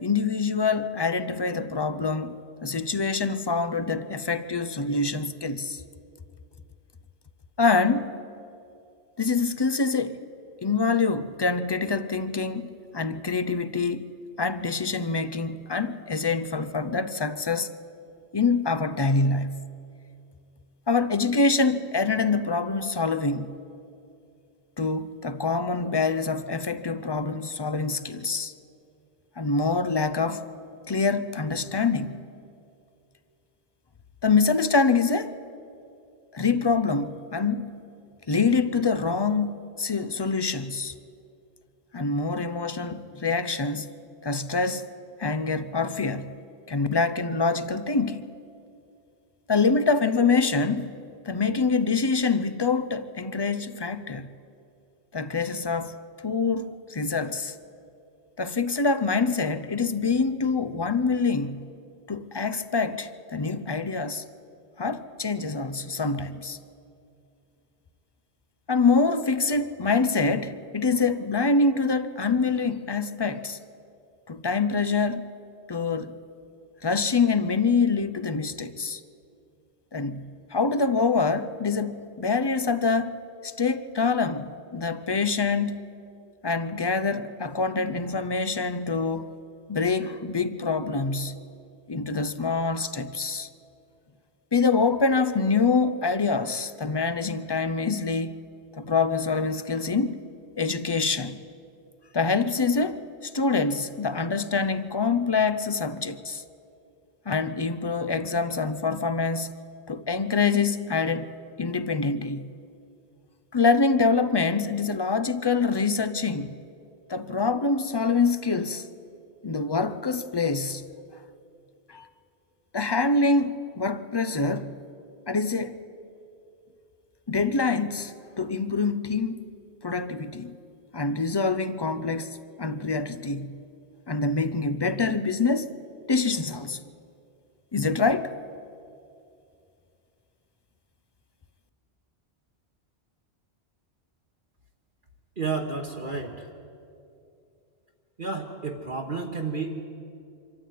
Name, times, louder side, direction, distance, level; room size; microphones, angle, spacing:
voice 1, 0.0-5.8 7.6-8.1 9.2-10.2 10.6-12.7 12.9-14.0 14.4-17.7 18.3-19.6 20.9-23.5 24.8-28.5 29.4-30.5 30.9-32.2 34.2-35.3 36.3-37.8 38.3-40.9 41.9-43.9 44.2-44.8 45.2-46.3 46.7-48.3 49.5-51.0 51.3-54.3 55.1-56.0 56.2-57.5 58.4-61.6 62.1-64.2 64.8-66.6 68.7-73.6 74.3-75.3 75.7-76.2 76.8-79.0 79.9-83.2 83.4-85.9 86.4-89.3 89.7-91.4 91.9-93.5 94.5-98.4 98.7-100.2 100.6-101.4 102.1-106.4 107.3-109.5 109.9-111.3 111.6-112.5 113.5-116.5 117.1-118.9 119.4-120.8 121.9-122.1 122.7-124.7 125.3-125.8 127.3-129.5 129.8-130.6 130.9-133.6 134.1-135.7 136.1-136.8 137.7-138.3, left 4 dB, 30° left, 0.6 m, -25 dB
voice 2, 145.4-146.5 148.2-149.9, right 4 dB, 50° right, 1.4 m, -31 dB
25.0 x 13.5 x 9.3 m
omnidirectional pair, 1.1 m